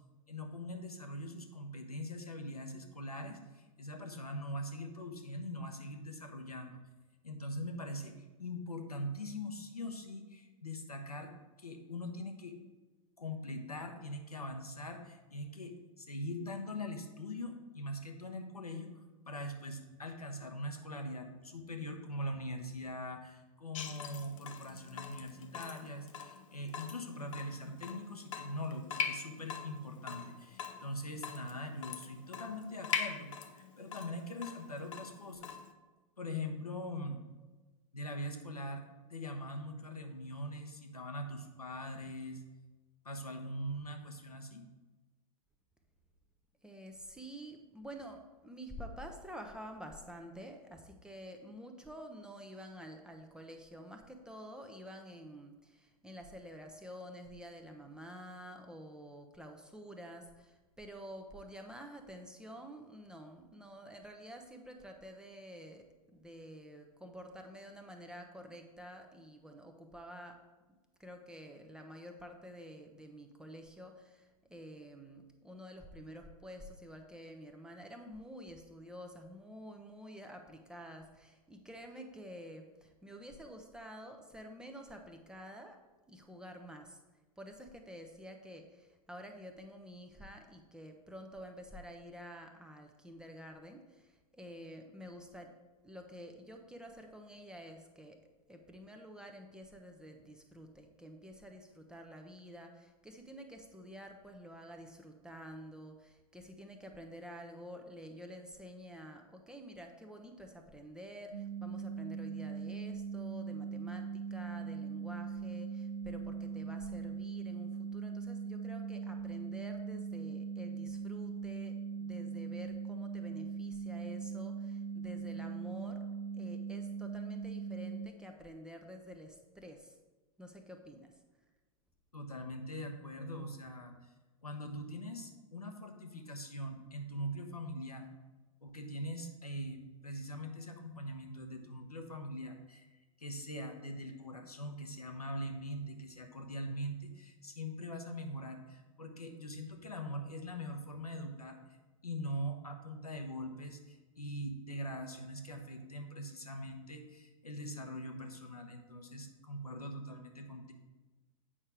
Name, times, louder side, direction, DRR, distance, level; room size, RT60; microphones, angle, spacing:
voice 1, 0.3-6.8 7.2-11.3 11.6-12.6 13.2-18.9 19.3-35.6 36.2-37.2 37.9-38.8 39.1-42.4 43.0-44.7 132.1-134.1 134.4-138.1 138.6-151.6 152.0-160.7, equal, 85° left, 4 dB, 1.1 m, -42 dB
Water tap faucet / Drip, 23.7-35.7, left 7 dB, 60° left, 0.8 m, -42 dB
voice 2, 46.6-70.4 71.0-85.8 86.1-87.0 87.4-95.5 95.8-98.2 98.5-126.0 126.3-130.0 130.4-131.2, equal, 5° right, 3 dB, 0.7 m, -49 dB
sound 1, 111.3-128.1, right 6 dB, 65° right, 1.0 m, -40 dB
8.6 x 5.5 x 4.7 m, 1.2 s
figure-of-eight pair, 100°, 19 cm